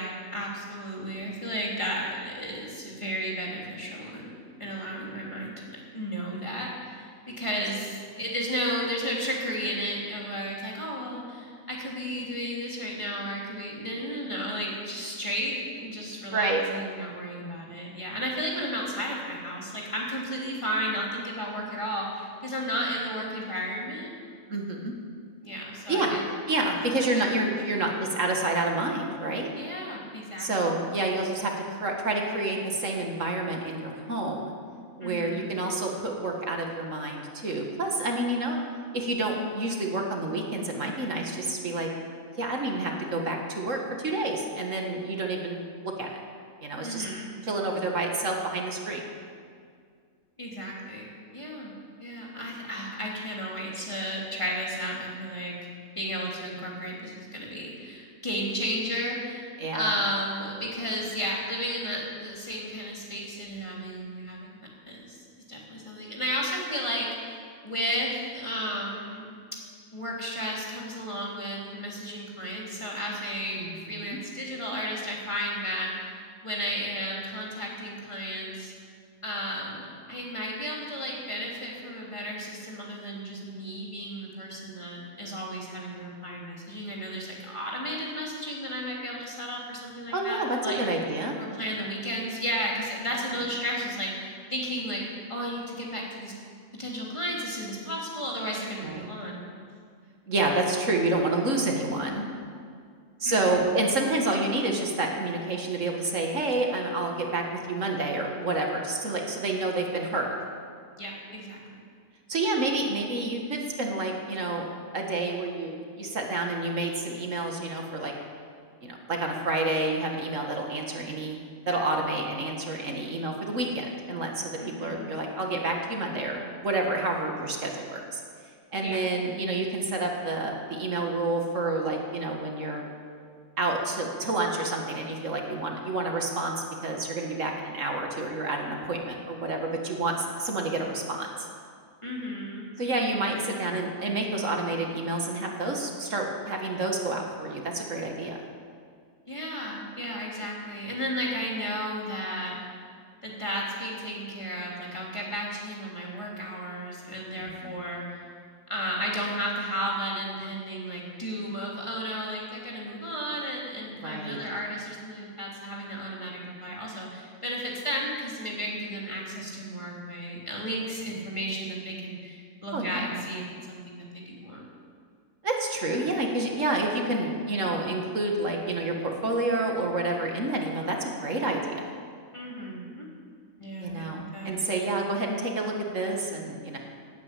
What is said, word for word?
Absolutely. I feel like that is very beneficial in, in allowing my mind to kn- know that because it, there's no there's no trickery in it of where it's like, oh well, I could be doing this right now, or I could be no no no no, like just straight, just Right. relaxing, not worrying about it. Yeah, and I feel like when I'm outside of my house, like I'm completely fine not thinking about work at all because I'm not in the work environment. Yeah, so I Yeah, think yeah, because you're not you're you're not it's out of sight, out of mind, right? yeah, So, exactly. yeah, you'll just have to cr try to create the same environment in your home where you can Mhm. also put work out of your mind too. Plus, I mean, you know, if you don't usually work on the weekends, it might be nice just to be like, "Yeah, I don't even have to go back to work for two days," and then you don't even look at it. You know, it's just Mhm. chilling over there by itself behind the screen. Exactly. Yeah. Yeah. I I I cannot wait to try this out. I feel like being able to incorporate this is going to be game changer. Yeah. Um, because yeah, living in that the same kind of space and having having that is is definitely something. And I also feel like with um work stress comes along with messaging clients. So as a Mhm. freelance digital artist, I find that when I am contacting clients, um, I might be able to like benefit from a better system other than just me being the person that is always having to reply to messaging. I know there's like automated messaging that I might be able to set up or something like Oh, that yeah, to that's a like good idea. reply on the weekends. Yeah, because that's another stress is like thinking like, oh, I need to get back to these potential clients as soon as possible, otherwise they're gonna be Right. gone. Yeah, that's true, you don't wanna lose anyone. So Mhm. and sometimes all you need is just that communication to be able to say, "Hey, um, I'll get back with you Monday," or whatever, just to, like so they know they've been heard. Yeah, exactly. So, yeah, maybe maybe you could spend, like, you know, a day where you you sat down and you made some emails, you know, for, like, you know, like, on a Friday, you have an email that'll answer any that'll automate and answer any email for the weekend and let so that people are Mhm. you're like, "I'll get back to you Monday," or whatever, however your schedule works. And Yeah. then, you know, you can set up the the email rule for, like, you know, when you're out to to lunch or something and you feel like you want you want a response because you're gonna be back in an hour or two or you're at an appointment or whatever, but you want s someone to get a response. Mhm. So, yeah, you might sit down and and make those automated emails and have those start having those go out for you. That's a great idea. Yeah, yeah, exactly. And then like I know that that that's being taken care of. Like I'll get back to him on my work hours, and Mhm. therefore uh, I don't have to have that impending like doom of oh no, like they're gonna move on and and find Right. another artist or something like that. So having that automatic reply also benefits them because maybe I can give them access to more of my uh, links, information that they can Oh, look at and yeah. see if it's something that they do want. That's true, yeah, 'cause yeah, if you can, you know, include, like, you know, your portfolio or whatever in that email, that's a great idea, Mhm. Yeah, you I think know, and that. say, "Yeah, go ahead and take a look at this," and, you know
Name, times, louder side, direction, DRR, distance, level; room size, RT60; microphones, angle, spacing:
voice 1, 0.0-4.3 4.6-24.1 25.4-26.2 27.1-27.2 29.6-30.7 35.0-35.5 46.8-47.3 50.4-51.7 52.0-65.2 65.5-69.3 69.9-76.1 76.4-78.7 79.2-90.8 91.4-96.3 96.7-99.5 103.2-103.8 111.0-111.8 124.6-125.2 128.8-129.0 142.0-142.7 143.3-143.4 149.3-152.6 153.2-158.2 158.7-174.7 182.3-183.1 183.6-184.7, equal, 20° left, -4 dB, 3.3 m, -33 dB
voice 2, 16.3-16.6 24.5-24.9 25.9-26.2 26.5-29.5 30.4-34.5 35.0-38.6 38.9-41.9 42.4-46.2 46.6-47.1 47.4-49.1 59.6-60.0 73.6-74.2 90.1-91.4 98.8-99.1 100.3-102.2 103.2-110.4 112.3-114.7 114.9-118.1 118.8-121.4 121.7-128.2 128.7-132.8 133.6-136.5 136.8-141.5 142.8-148.4 157.4-157.8 164.0-164.4 172.7-173.1 175.4-181.9 183.8-186.8, right 2 dB, 70° right, 1 dB, 2.1 m, -29 dB
18.0 x 9.3 x 8.4 m, 2.1 s
omnidirectional pair, 1.4 m